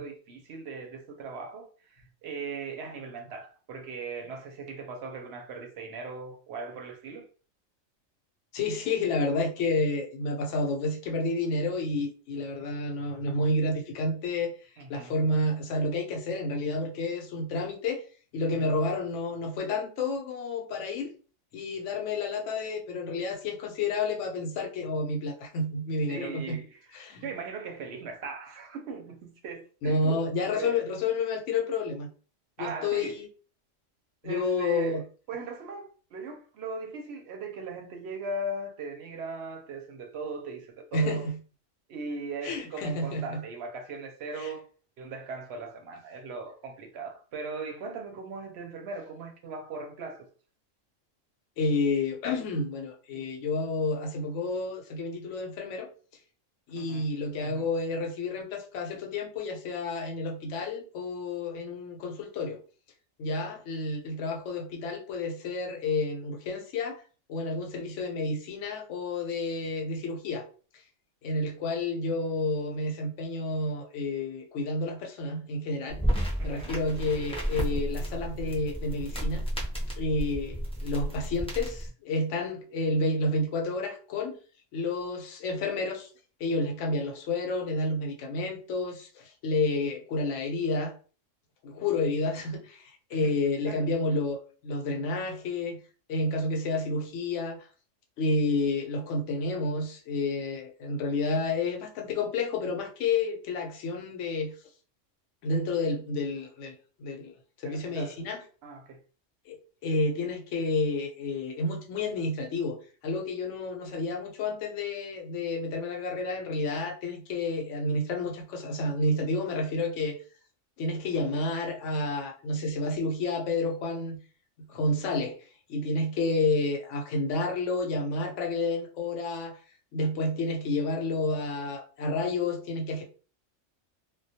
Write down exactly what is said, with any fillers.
difícil de, de su trabajo eh, es a nivel mental, porque no sé si a ti te pasó que alguna vez perdiste dinero o algo por el estilo. Sí, sí, la verdad es que me ha pasado dos veces que perdí dinero y, y la verdad no, no es muy gratificante la Ujú, forma, o sea, lo que hay que hacer en realidad porque es un trámite y lo que me ujú, robaron no, no fue tanto como para ir y darme la lata de, pero en realidad sí es considerable para pensar que, oh, mi plata, mi dinero. sí, yo imagino que feliz no estabas. Entonces, No, ya resuelve, pues, resuélveme al tiro el problema. Yo ah, sí. estoy, El, yo, eh, pues en resumen, lo, yo- lo difícil es de que la gente llega, te denigra, te hacen de todo, te dicen de todo, y es como un constante, y vacaciones cero y un descanso a la semana, es lo complicado. Pero y cuéntame cómo es de enfermero, cómo es que vas por reemplazos. eh, bueno, eh, yo hace poco saqué mi título de enfermero Ujú, y lo que ujú, hago es recibir reemplazos cada cierto tiempo, ya sea en el hospital o en un consultorio. Ya el, el trabajo de hospital puede ser en urgencia o en algún servicio de medicina o de, de cirugía, en el cual yo me desempeño eh, cuidando a las personas en general. Me refiero a que eh, las salas de, de medicina, eh, los pacientes están el, ve- los veinticuatro horas con los enfermeros. Ellos les cambian los sueros, les dan los medicamentos, le curan la herida, juro heridas, eh, le cambiamos lo- los drenajes, en caso que sea cirugía, eh, los contenemos. Eh, en realidad es bastante complejo, pero más que, que la acción de, dentro del, del- del- del Del servicio de hospital. medicina, Ah, ok. eh, tienes que, eh, es muy, muy administrativo, algo que yo no, no sabía mucho antes de, de meterme en la carrera. En realidad tienes que administrar muchas cosas, o sea, administrativo me refiero a que tienes que llamar a, no sé, se va a cirugía a Pedro Juan González y tienes que agendarlo, llamar para que le den hora, después tienes que llevarlo a, a rayos, tienes que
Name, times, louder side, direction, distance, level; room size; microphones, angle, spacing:
voice 1, 0.0-7.3 14.8-15.1 18.5-18.7 26.1-30.3 30.5-30.8 32.6-33.2 34.2-35.0 35.3-41.3 41.9-44.7 45.0-50.3 56.7-57.1 57.4-57.7 76.4-76.7 93.1-93.4 93.7-94.0 107.6-108.2 108.6-109.0, right 3 dB, 65° right, 0.8 m, -39 dB
voice 2, 8.5-14.5 14.9-18.0 18.3-21.1 21.5-26.6 26.9-27.3 29.8-32.1 32.6-33.3 34.2-35.0 40.9-41.3 42.4-43.4 44.4-44.5 51.6-55.9 56.7-62.6 63.2-67.0 67.3-70.5 71.2-76.0 76.4-79.4 80.0-84.4 84.7-86.1 86.4-90.9 91.6-94.4 94.6-95.8 96.1-97.7 98.2-104.5 105.4-106.7 107.0-107.3 107.6-108.4 109.5-109.6 109.8-112.8 113.0-120.2 120.8-124.2 124.7-125.4 125.7-129.6 129.9-133.0, left 2 dB, 75° left, 0.9 m, -30 dB
sound 1, 75.9-81.9, equal, 10° left, 0.4 m, -32 dB
2.2 x 2.1 x 2.7 m
omnidirectional pair, 1.3 m